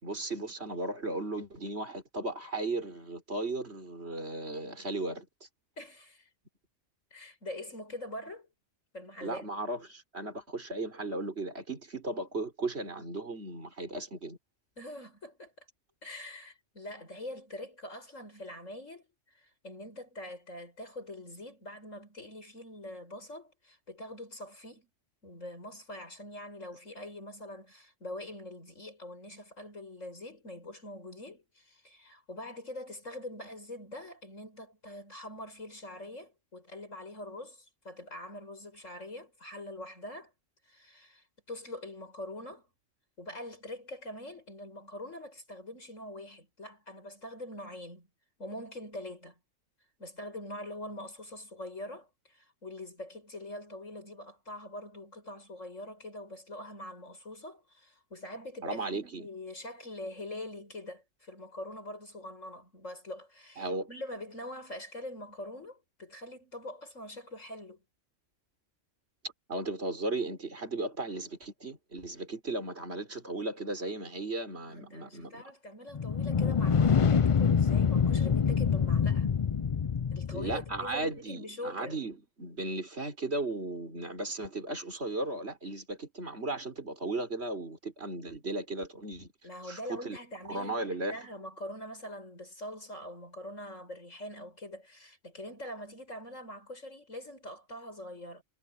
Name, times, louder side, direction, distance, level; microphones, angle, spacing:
voice 1, 0.0-5.3 9.2-14.4 58.6-59.3 63.6-63.9 69.5-75.5 80.3-89.3 89.6-90.2 90.5-91.2, right 2 dB, 55° right, 4.9 m, -36 dB
voice 2, 5.8-6.3 7.1-8.5 8.9-9.4 14.8-15.7 16.0-24.9 25.2-40.3 40.7-42.7 43.2-48.1 48.4-49.4 50.0-67.8 74.7-79.3 80.1-82.0 89.4-90.8 91.1-98.4, left 1 dB, 80° left, 8.1 m, -44 dB
sound 1, 75.9-80.8, left 6 dB, 45° left, 0.4 m, -26 dB
omnidirectional pair, 1.3 m